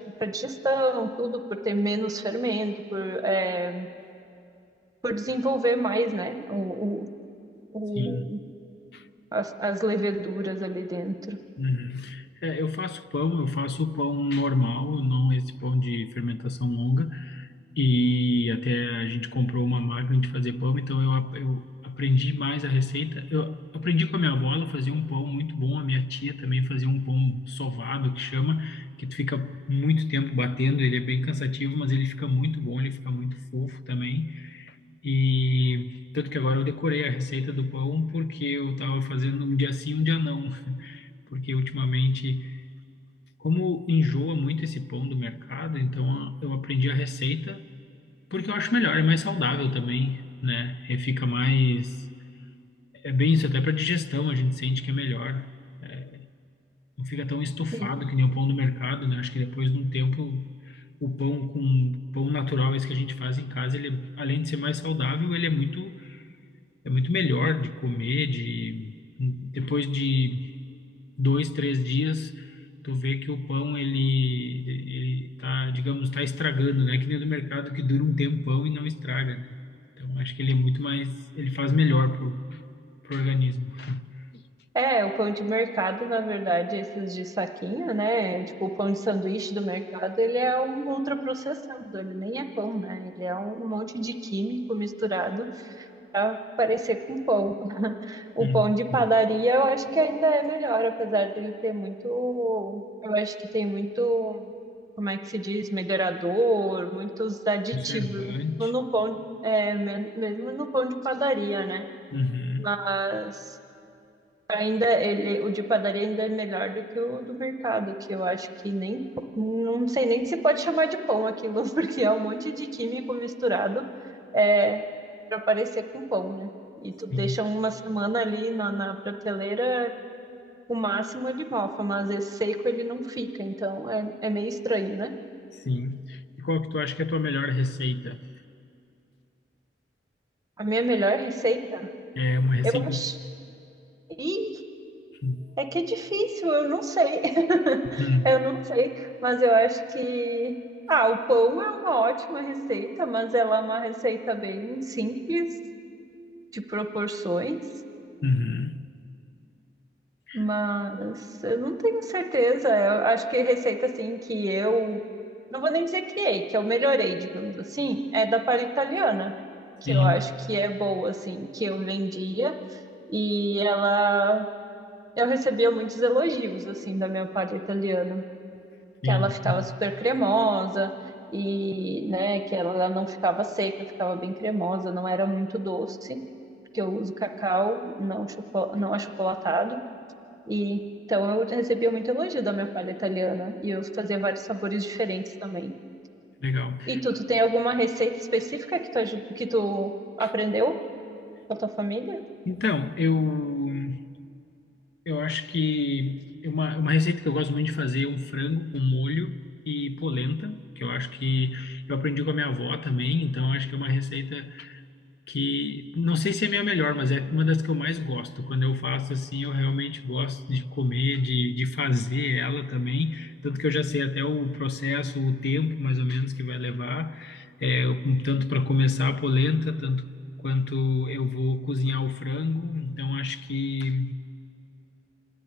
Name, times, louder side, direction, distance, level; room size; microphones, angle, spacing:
voice 1, 0.0-3.9 5.0-7.1 7.7-8.4 9.3-11.4 57.7-57.9 84.7-95.9 96.1-104.4 105.0-109.2 109.4-111.8 112.6-113.3 114.5-123.8 124.3-124.8 125.3-126.5 126.8-129.9 130.7-135.1 140.6-141.9 142.6-143.1 144.2-144.6 145.6-150.6 150.9-155.5 156.5-157.6 160.3-165.0 165.5-169.3 169.8-172.8 173.1-174.5 175.2-178.2 179.0-180.9 181.3-183.7 184.0-186.2 186.7-189.8 190.5-190.8 191.1-195.7 196.9-199.9 200.2-200.8 201.5-202.2, right 1 dB, 20° right, 0.8 m, -26 dB
voice 2, 8.0-8.3 8.9-9.0 11.6-17.5 17.8-34.7 35.0-42.6 43.4-47.6 48.3-52.0 53.0-56.3 57.0-60.5 61.0-66.2 66.8-70.5 71.2-72.5 72.8-79.6 80.0-82.4 83.0-84.4 98.4-99.0 107.7-108.7 112.1-112.7 127.1-127.4 135.6-138.2 142.2-143.1 145.2-145.4 148.0-148.3 158.2-158.8 160.3-160.4 169.8-170.3 179.0-179.7 196.4-197.0 200.2-200.3 202.5-204.0 205.1-209.4 209.7-214.8 215.3-230.1 230.4-234.1, left 3 dB, 65° left, 0.5 m, -26 dB
26.5 x 10.5 x 9.6 m
head